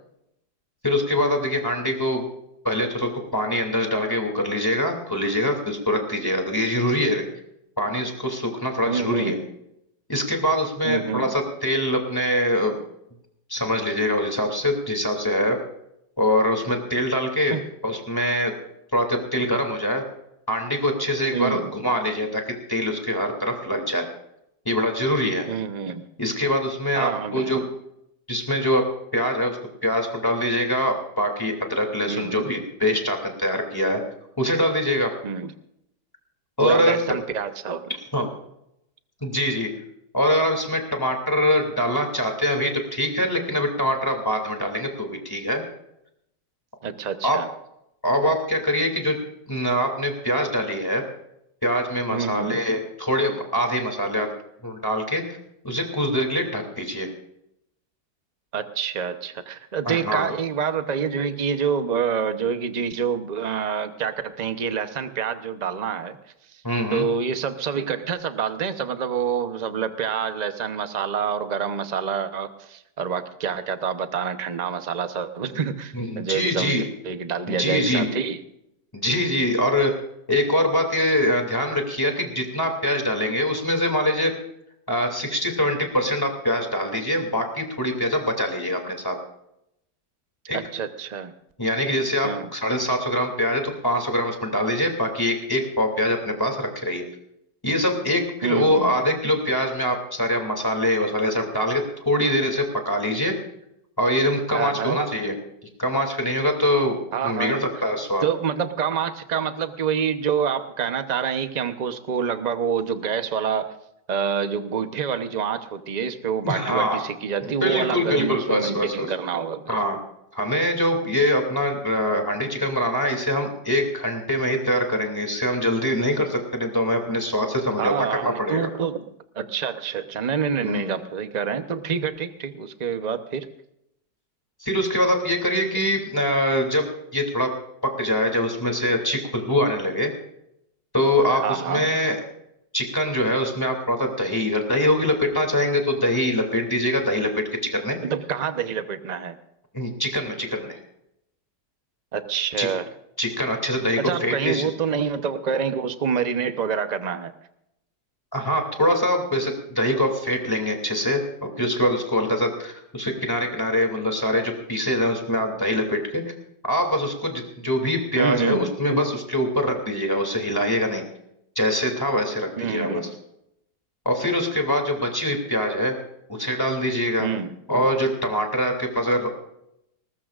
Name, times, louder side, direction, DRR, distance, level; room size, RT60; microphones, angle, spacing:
voice 1, 0.8-2.2 2.6-7.3 7.8-9.4 10.1-12.8 13.5-15.6 16.2-17.5 17.8-18.5 18.9-20.0 20.5-22.4 22.7-24.0 24.6-25.5 26.2-27.6 28.3-28.8 29.1-34.0 34.4-35.1 36.6-37.0 38.1-38.3 39.2-39.7 40.1-45.6 47.2-47.4 48.0-49.2 49.5-51.0 51.6-54.3 54.6-55.4 55.6-57.1 59.8-60.3 66.6-67.1 75.9-76.8 77.5-78.1 78.9-79.9 80.3-84.3 84.9-89.1 90.5-90.6 91.6-97.0 97.6-101.8 102.1-103.3 104.0-105.3 105.8-107.0 107.2-108.2 116.4-117.0 117.6-119.1 119.7-120.0 120.3-127.9 128.2-128.7 130.6-130.9 134.6-136.9 137.1-137.5 137.8-140.1 140.9-142.2 142.7-148.0 149.7-150.8 152.6-152.7 153.2-154.7 158.3-161.2 161.6-166.3 166.6-171.0 171.6-173.1 174.0-175.9 176.3-177.3 177.7-179.3, left 1 dB, 10° left, 3 dB, 2.6 m, -23 dB
voice 2, 8.9-9.4 10.8-11.3 17.5-17.6 21.3-21.7 25.5-26.0 26.9-27.6 32.1-32.5 35.2-35.5 36.6-37.9 46.8-47.5 52.1-52.6 58.5-66.2 66.9-78.4 90.5-91.3 92.2-92.5 98.4-99.0 104.5-105.0 107.1-107.6 108.2-113.7 114.1-119.8 127.8-129.1 129.3-133.5 141.3-141.9 148.0-149.4 152.1-152.8 154.0-157.3 168.2-168.7 172.6-173.1 177.2-177.5, right 7 dB, 35° right, 9 dB, 0.7 m, -27 dB
20.0 x 20.0 x 2.5 m, 0.79 s
omnidirectional pair, 1.9 m